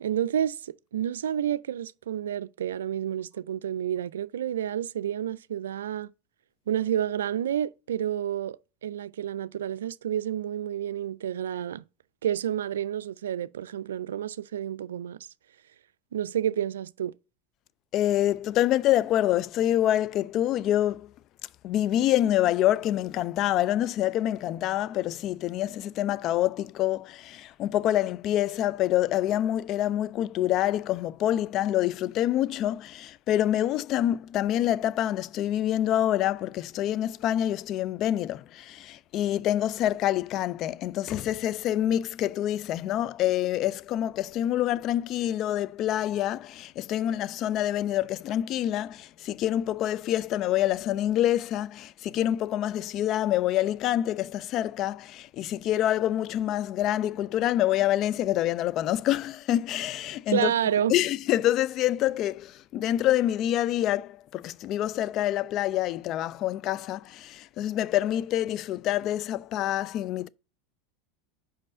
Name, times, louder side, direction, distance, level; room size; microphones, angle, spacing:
voice 1, 0.0-6.1 6.7-11.8 12.2-15.2 16.1-17.1 60.3-61.0, right 10 dB, 80° right, 0.3 m, -30 dB
voice 2, 17.9-21.1 21.6-60.5 60.9-70.3, left 12 dB, 45° left, 0.4 m, -26 dB
5.3 x 4.9 x 6.2 m
hypercardioid pair, 90°, 0 cm